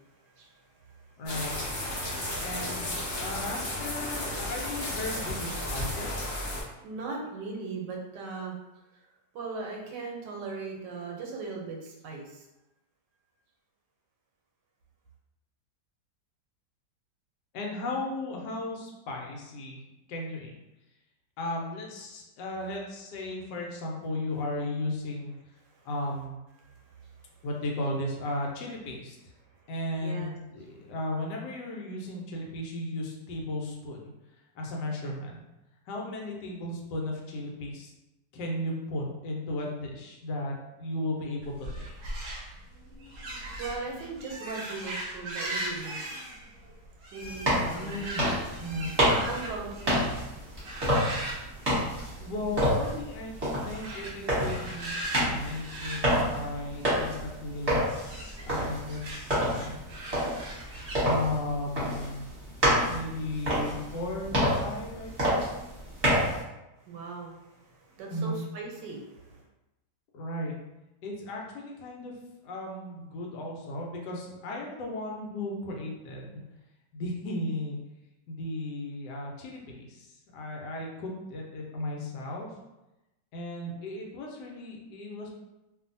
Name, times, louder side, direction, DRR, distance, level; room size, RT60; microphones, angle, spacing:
voice 1, 1.2-1.5 2.4-6.3 17.5-19.8 20.1-20.5 21.4-25.4 25.8-26.4 27.4-29.2 29.7-34.1 34.5-35.4 35.9-37.9 38.3-41.9 47.7-48.2 48.5-48.9 52.2-53.4 53.6-54.9 55.2-56.0 56.3-59.8 61.0-62.3 62.9-65.5 68.1-68.4 70.1-70.5 71.0-72.2 72.4-76.4 76.9-77.8 78.3-82.5 83.3-85.3, left 1 dB, 80° left, 0 dB, 1.2 m, -35 dB
sound 1, 1.3-6.6, left 1 dB, 45° left, 0.7 m, -33 dB
voice 2, 6.8-8.6 9.3-12.5 26.6-26.7 30.0-30.3 43.6-46.2 47.1-48.0 49.0-50.2 50.6-51.6 66.8-69.4, right 4 dB, 85° right, 0 dB, 1.3 m, -39 dB
sound 2, 41.4-50.2 50.6-52.3 52.6-53.0 53.6-57.0 57.9-61.0, right 1 dB, 70° right, 1.0 m, -39 dB
sound 3, 47.2-66.4, equal, 25° right, 0.9 m, -29 dB
2.7 x 2.5 x 2.5 m, 0.97 s
omnidirectional pair, 1.8 m